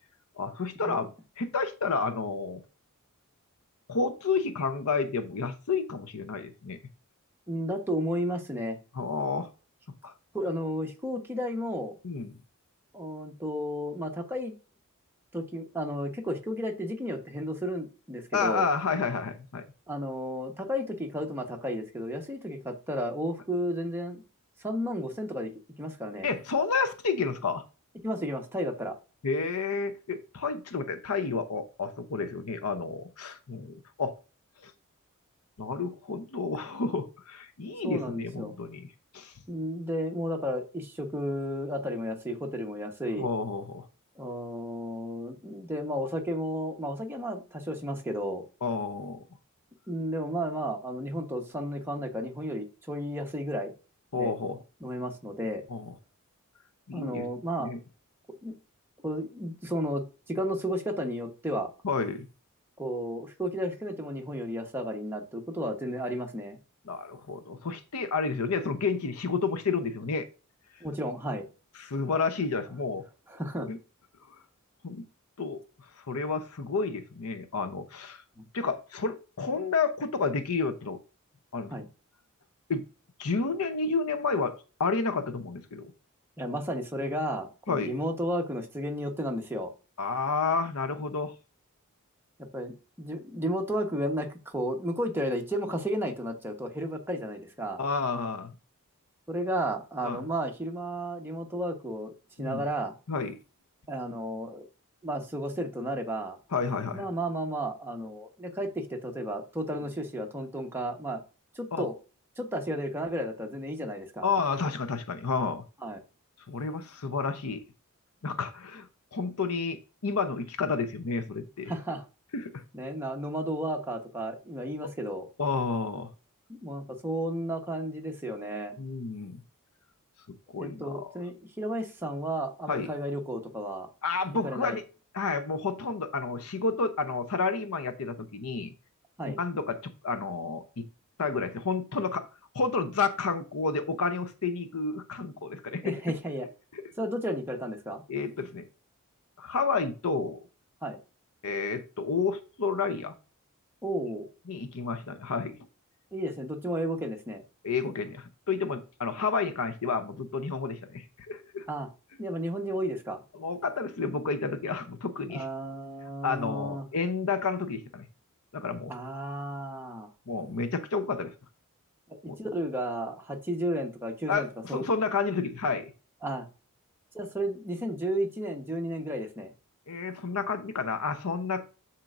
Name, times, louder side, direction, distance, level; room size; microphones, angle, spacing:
voice 1, 0.4-2.6 3.9-6.8 8.9-9.5 9.9-10.1 12.0-12.3 18.3-19.7 26.2-27.6 29.2-34.2 34.6-34.7 35.6-38.9 39.1-39.3 43.2-43.9 48.6-49.3 54.1-54.6 55.7-55.9 56.9-57.3 57.6-57.8 61.8-62.3 66.9-70.3 71.8-73.1 73.7-73.8 74.8-75.0 75.4-75.6 76.1-78.2 78.5-81.0 81.5-81.7 82.7-82.9 83.2-85.9 87.7-87.9 90.0-91.3 97.8-98.5 100.0-100.2 102.4-102.7 103.1-103.4 106.5-107.0 111.7-111.9 114.2-115.6 116.5-117.6 118.2-121.7 122.3-122.6 124.8-124.9 125.4-126.1 128.8-129.4 130.3-131.2 132.7-132.9 134.0-134.8 135.1-138.7 139.2-140.9 141.2-142.3 142.5-146.0 146.7-146.8 148.1-148.7 149.4-150.4 151.4-153.1 154.5-155.6 157.6-161.7 163.3-165.5 166.2-168.0 168.5-169.0 170.3-171.3 172.3-172.4 174.3-175.9 179.9-181.7, left 4 dB, 80° left, 0.8 m, -30 dB
voice 2, 7.5-8.8 10.3-11.9 12.9-14.5 15.3-18.7 19.9-24.2 24.6-25.5 25.8-26.3 28.0-29.0 37.8-38.5 39.5-43.3 44.2-48.4 49.9-53.7 54.2-54.3 54.8-55.6 56.9-57.7 58.4-58.6 59.0-61.7 62.8-66.6 70.8-71.5 73.3-73.7 78.4-78.5 81.7-81.9 86.4-89.7 92.5-97.8 99.3-102.1 102.4-102.9 103.9-104.7 105.0-106.4 106.9-111.2 111.5-111.9 112.4-114.3 115.8-116.0 121.7-122.0 122.7-125.3 126.5-128.8 130.6-133.9 134.4-134.8 139.2-139.4 145.8-146.5 147.0-148.0 150.8-151.0 153.8-154.3 156.1-157.4 161.7-161.9 162.2-163.2 165.3-166.8 168.9-170.1 172.2-174.8 176.2-176.5 177.1-179.5, equal, 10° right, 1.1 m, -33 dB
13.0 x 4.4 x 2.5 m
head